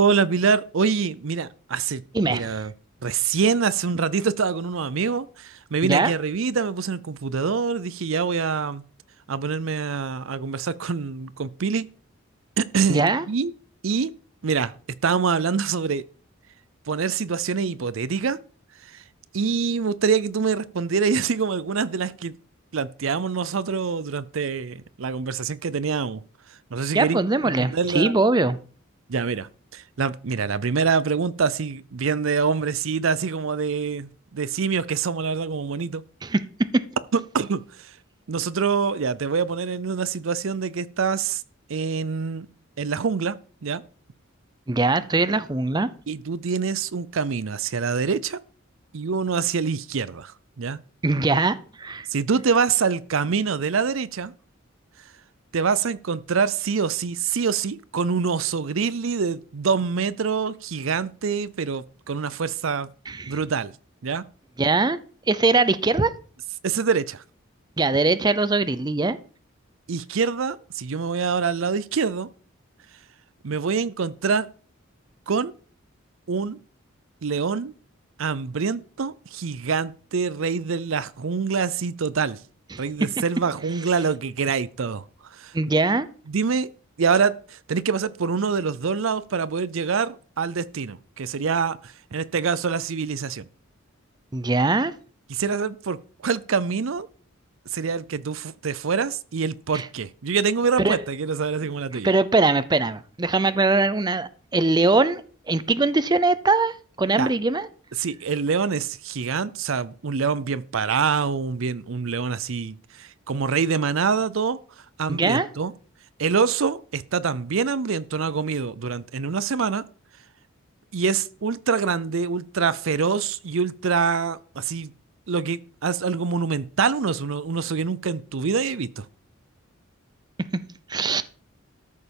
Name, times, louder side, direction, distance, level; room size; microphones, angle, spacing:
voice 1, 0.0-2.7 3.0-8.8 9.3-11.9 12.6-13.5 13.8-14.1 14.4-14.7 15.0-16.0 16.9-18.4 18.8-19.0 19.3-22.3 22.7-26.2 26.7-27.2 27.6-28.1 29.1-36.0 37.1-37.9 38.3-41.4 41.7-42.5 42.8-43.4 43.6-43.8 46.1-48.4 48.9-50.8 52.1-54.3 55.5-62.9 63.3-63.7 64.0-64.2 66.6-67.2 69.9-72.3 73.4-74.5 75.3-75.5 76.3-76.6 77.2-77.7 78.2-82.4 82.8-85.0 85.3-85.5 86.3-86.7 87.0-93.5 95.3-97.1 97.7-102.1 107.2-107.3 108.0-114.6 115.0-115.7 116.2-119.8 120.9-124.9 125.3-129.1, right 5 dB, 70° right, 0.6 m, -25 dB
voice 2, 2.1-2.7 5.8-6.1 12.9-13.2 26.9-28.6 36.2-36.4 36.7-36.8 44.7-45.9 51.0-52.1 63.1-63.4 64.6-65.0 65.3-66.1 67.8-69.2 82.7-82.8 85.5-86.1 94.3-94.9 99.7-99.9 100.8-101.0 102.0-107.7 115.1-115.5 130.9-131.2, right 3 dB, 20° right, 0.5 m, -21 dB
13.5 x 6.6 x 5.3 m
head